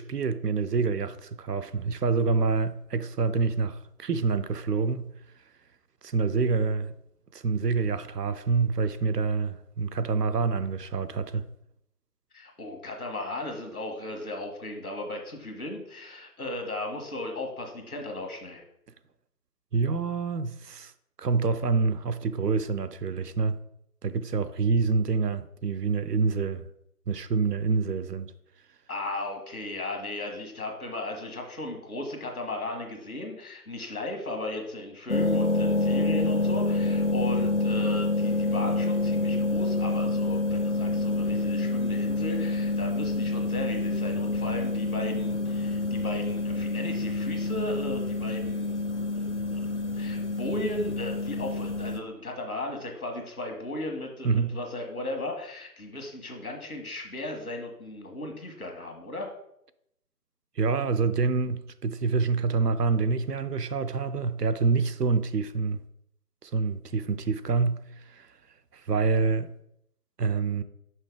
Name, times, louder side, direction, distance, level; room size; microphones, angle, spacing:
voice 1, 0.0-5.1 6.0-6.9 7.3-11.5 19.7-20.9 21.2-23.6 24.0-26.7 27.1-28.3 54.2-54.6 60.6-65.8 66.4-68.4 68.7-69.5 70.2-70.6, right 4 dB, 80° right, 0.6 m, -27 dB
voice 2, 12.3-18.6 28.9-59.3, left 1 dB, 65° left, 1.6 m, -36 dB
sound 1, 35.1-52.0, left 2 dB, 50° left, 0.6 m, -27 dB
5.5 x 5.4 x 3.6 m
figure-of-eight pair, 160°, 47 cm